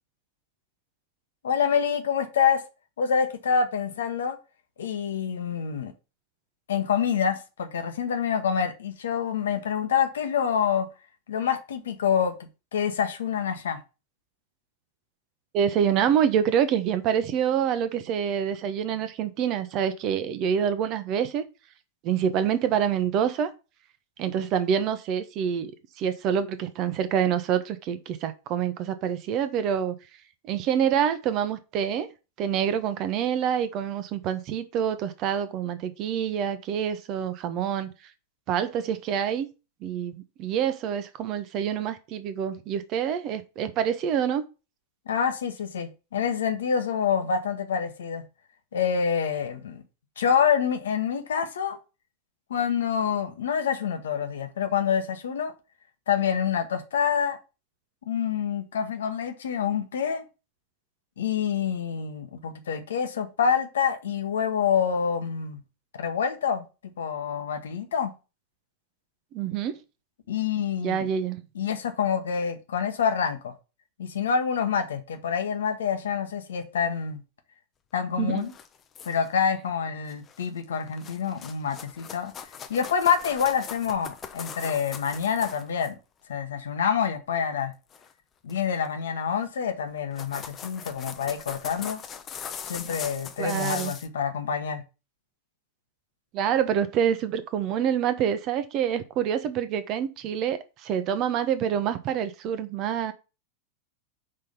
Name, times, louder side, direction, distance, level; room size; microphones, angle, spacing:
voice 1, 1.4-2.6 3.0-4.4 4.8-5.9 6.7-10.9 11.3-12.3 12.7-13.8 45.1-48.2 48.7-49.8 50.2-51.8 52.5-55.5 56.1-57.4 58.1-60.3 61.2-65.6 65.9-68.1 70.3-71.1 71.5-73.5 74.0-77.2 77.9-78.5 79.0-82.3 82.7-86.0 86.3-87.7 88.4-92.0 92.7-94.8, left 7 dB, 65° left, 1.0 m, -27 dB
voice 2, 15.5-21.4 22.0-23.5 24.2-25.7 26.0-29.9 30.4-32.1 32.4-37.9 38.5-39.5 39.8-40.1 40.4-44.4 69.3-69.8 70.8-71.4 78.2-78.5 93.4-93.9 96.3-103.1, right 8 dB, 40° right, 0.7 m, -26 dB
sound 1, 78.4-79.4 80.1-80.5 80.8-85.9 87.9-88.1 88.5-88.9 89.6-89.7 90.0-94.1, left 7 dB, 25° left, 0.7 m, -40 dB
5.4 x 3.7 x 5.4 m
figure-of-eight pair, 90°, 0 cm